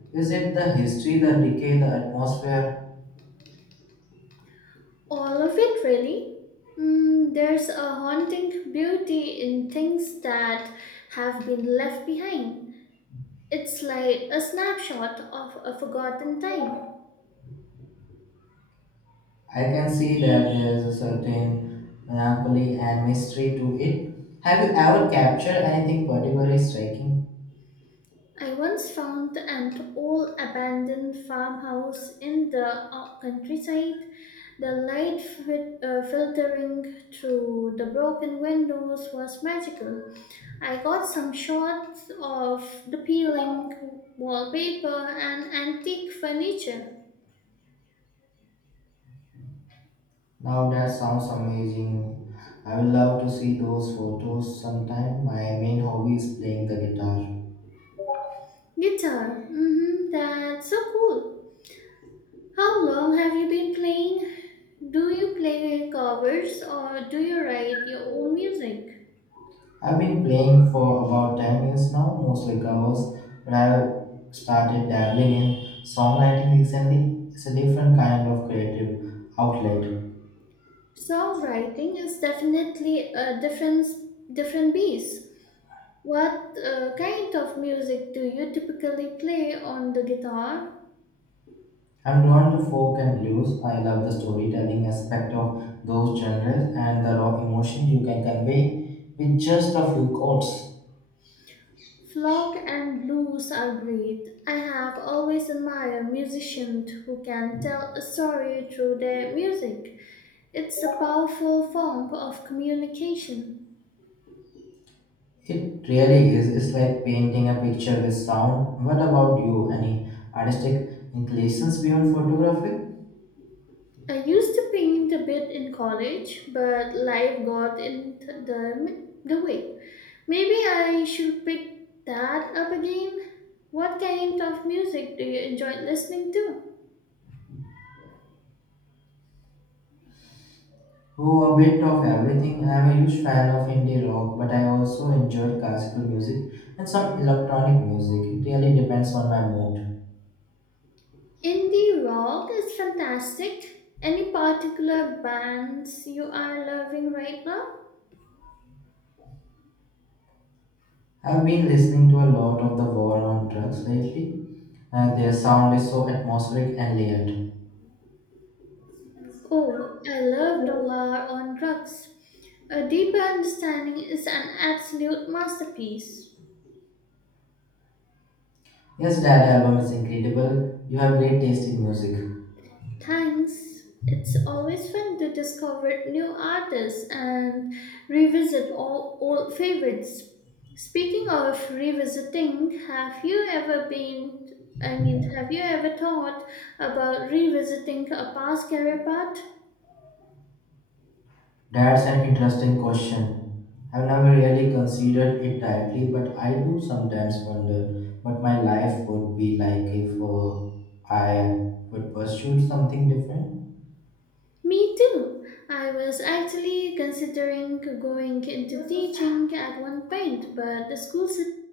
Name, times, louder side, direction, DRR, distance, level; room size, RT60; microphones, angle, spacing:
voice 1, 0.1-2.7 13.1-13.2 19.5-24.0 24.4-27.1 50.4-57.3 68.0-68.2 69.3-69.4 69.8-73.9 74.3-79.0 79.4-79.9 85.7-85.8 92.0-98.7 99.2-100.6 101.8-101.9 102.3-102.4 115.4-120.8 121.1-122.8 137.5-137.9 140.2-140.3 141.2-149.7 161.2-164.4 164.9-167.3 169.6-169.9 170.2-170.3 170.6-170.7 179.0-182.3 182.8-182.9 184.0-184.4 194.7-195.1 201.7-203.3 203.9-207.9 208.2-210.5 211.0-211.6 211.9-213.5, left 1 dB, 90° left, -3 dB, 1.6 m, -22 dB
voice 2, 5.1-6.3 6.8-12.6 13.5-16.9 28.4-46.9 58.0-58.4 58.8-61.2 61.6-61.9 62.5-64.5 64.8-69.0 81.0-83.9 84.3-85.2 86.0-90.7 101.5-101.6 102.1-113.5 124.1-128.9 129.2-131.6 132.1-133.3 133.7-136.6 138.0-138.1 151.4-153.7 154.0-157.7 169.0-172.1 172.4-176.3 182.6-183.8 184.1-190.2 190.8-194.3 194.8-199.5 200.0-200.1 214.6-221.4, left 5 dB, 45° left, 4 dB, 0.6 m, -26 dB
6.2 x 3.6 x 4.4 m, 0.75 s
cardioid pair, 90°, 20 cm